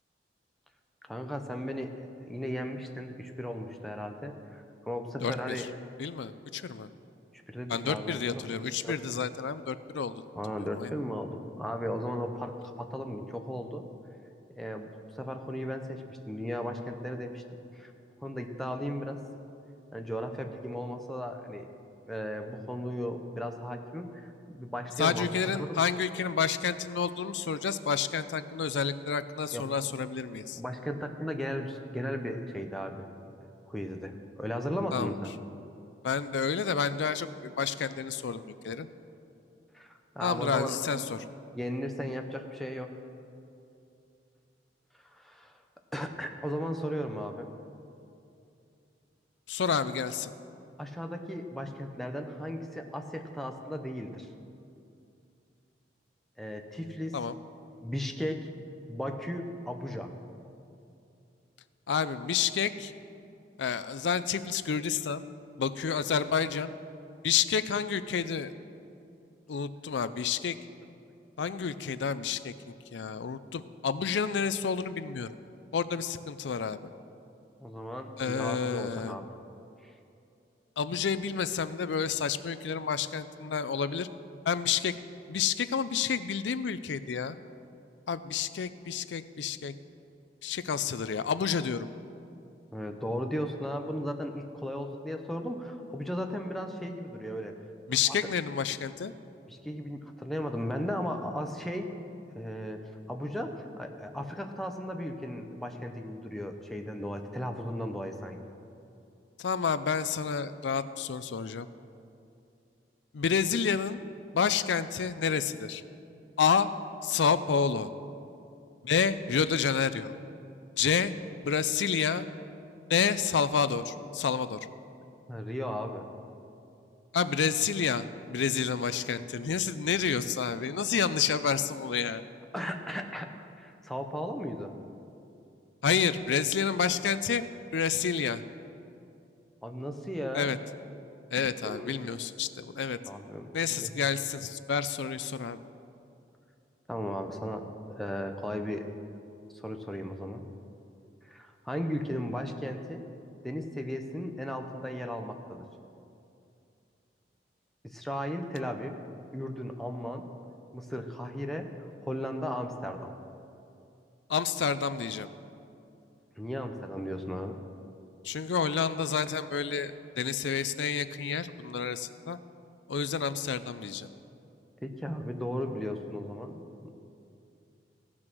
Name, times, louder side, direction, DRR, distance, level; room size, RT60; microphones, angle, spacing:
voice 1, 1.0-1.9 2.2-5.7 7.5-8.5 8.8-9.2 10.4-13.8 14.6-14.9 15.2-17.4 17.7-17.9 18.2-19.2 19.9-21.7 22.1-25.8 29.5-29.6 30.5-33.1 33.7-35.3 39.7-40.8 41.5-43.0 45.1-45.6 45.9-47.5 50.8-54.3 56.4-57.2 57.8-58.5 58.9-60.1 77.6-79.3 79.8-79.9 92.7-97.6 98.1-98.2 99.5-101.9 102.3-102.8 103.1-108.4 125.3-126.1 132.5-134.8 139.6-140.6 141.6-142.0 143.1-143.9 146.9-148.9 149.5-150.4 151.2-153.0 153.4-155.7 157.8-159.0 159.3-160.3 160.7-161.7 162.0-163.1 166.4-167.6 174.8-176.9, equal, ahead, 4 dB, 0.7 m, -36 dB
voice 2, 5.2-5.7 6.0-6.9 7.7-10.1 10.7-10.9 25.0-30.6 34.9-35.1 36.0-38.9 40.2-41.2 49.5-50.3 57.1-57.3 61.9-62.9 63.6-65.2 65.6-66.7 67.2-68.5 69.5-70.5 71.4-75.3 75.7-76.9 78.2-79.1 80.8-84.1 84.5-84.9 85.3-87.4 88.1-89.7 90.4-91.9 97.9-99.1 109.4-111.7 113.1-114.0 114.3-115.8 116.4-116.7 117.0-117.9 118.8-120.1 120.8-121.1 121.4-122.3 122.9-124.6 127.1-132.2 135.8-137.4 137.7-138.4 140.3-140.6 141.3-143.0 143.5-145.6 164.3-165.3 168.2-172.4 172.9-174.1, left 6 dB, 80° left, 14 dB, 0.4 m, -29 dB
16.0 x 6.2 x 6.1 m, 2.6 s
head